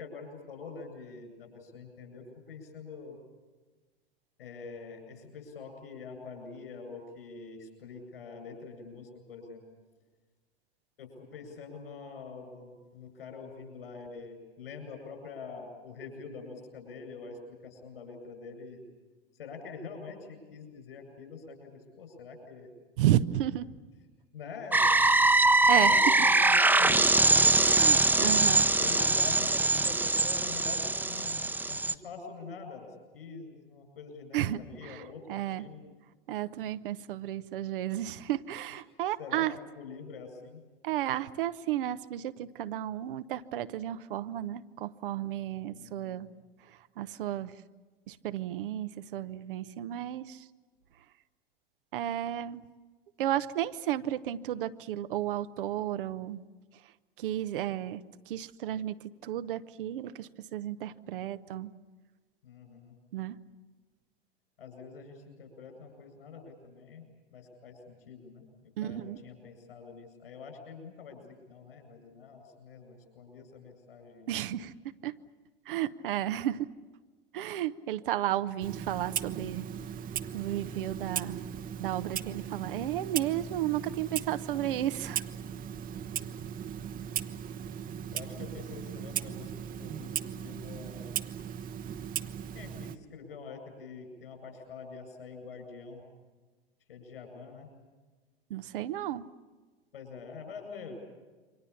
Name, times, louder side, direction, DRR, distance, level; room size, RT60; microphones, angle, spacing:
voice 1, 0.0-3.2 4.4-9.6 11.0-18.8 19.3-22.7 24.3-25.0 25.7-28.5 28.8-32.9 33.1-35.8 39.2-39.4 39.8-40.6 45.6-46.3 62.4-63.0 64.6-67.0 67.3-74.4 88.1-89.5 89.8-91.1 92.5-96.0 96.9-97.7 99.9-101.0, left 4 dB, 70° left, 5 dB, 7.9 m, -45 dB
voice 2, 23.0-23.7 25.7-26.3 27.7-28.6 34.3-35.0 35.3-35.7 36.3-39.5 40.8-46.3 46.7-47.5 48.1-50.5 51.9-52.7 53.2-56.4 57.2-61.7 63.1-63.4 68.8-69.2 74.3-74.7 75.0-75.2 75.7-76.7 77.3-79.7 80.3-81.4 81.8-85.2 98.5-99.3, right 12 dB, 60° right, 12 dB, 0.9 m, -33 dB
sound 1, 24.7-31.9, right 2 dB, 5° right, 1.0 m, -23 dB
Clock, 78.6-93.0, right 9 dB, 30° right, 1.0 m, -38 dB
28.5 x 24.5 x 7.1 m, 1.3 s
figure-of-eight pair, 85°, 30 cm